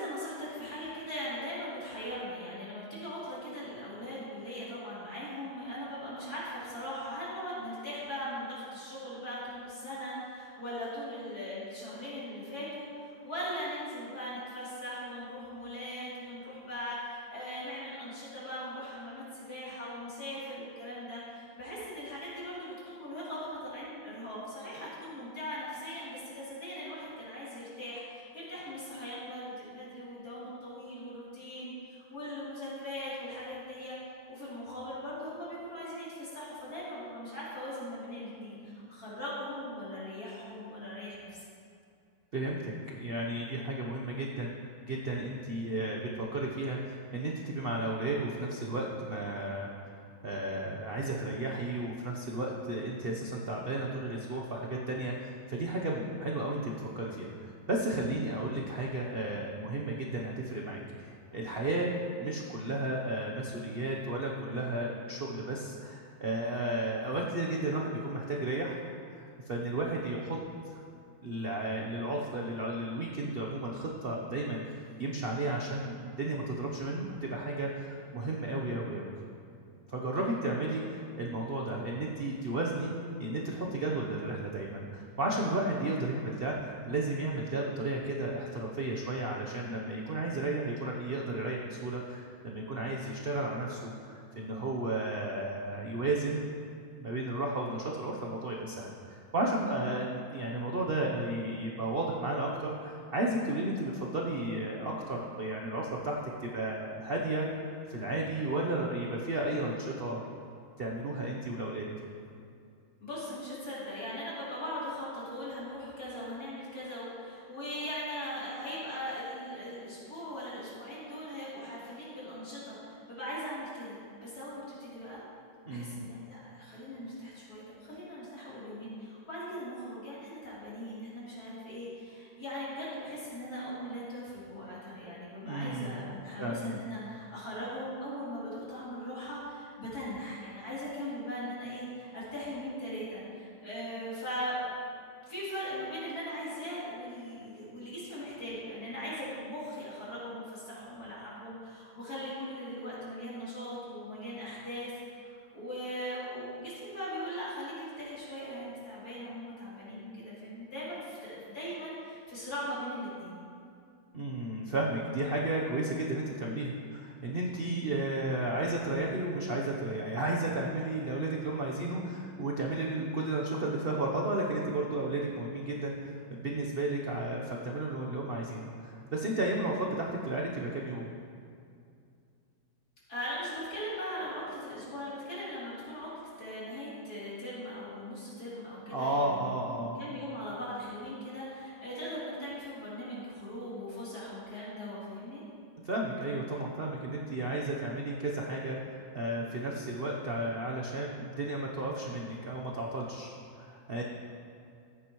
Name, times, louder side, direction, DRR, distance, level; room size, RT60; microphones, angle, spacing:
voice 1, 0.0-34.0 34.3-41.5 80.1-80.2 113.0-125.2 125.7-144.6 145.2-163.3 183.1-186.1 186.4-189.4 189.7-195.4, equal, 50° left, -9 dB, 3.8 m, -40 dB
voice 2, 42.3-44.5 44.8-61.9 62.2-68.8 69.2-70.4 70.6-70.8 71.2-79.1 79.9-82.9 83.2-96.4 97.0-107.5 107.9-110.2 110.8-111.9 125.6-126.0 135.4-136.8 164.1-181.1 188.9-190.0 195.8-204.0, right 2 dB, 50° right, -1 dB, 0.7 m, -33 dB
15.0 x 9.8 x 3.1 m, 2.4 s
omnidirectional pair, 2.2 m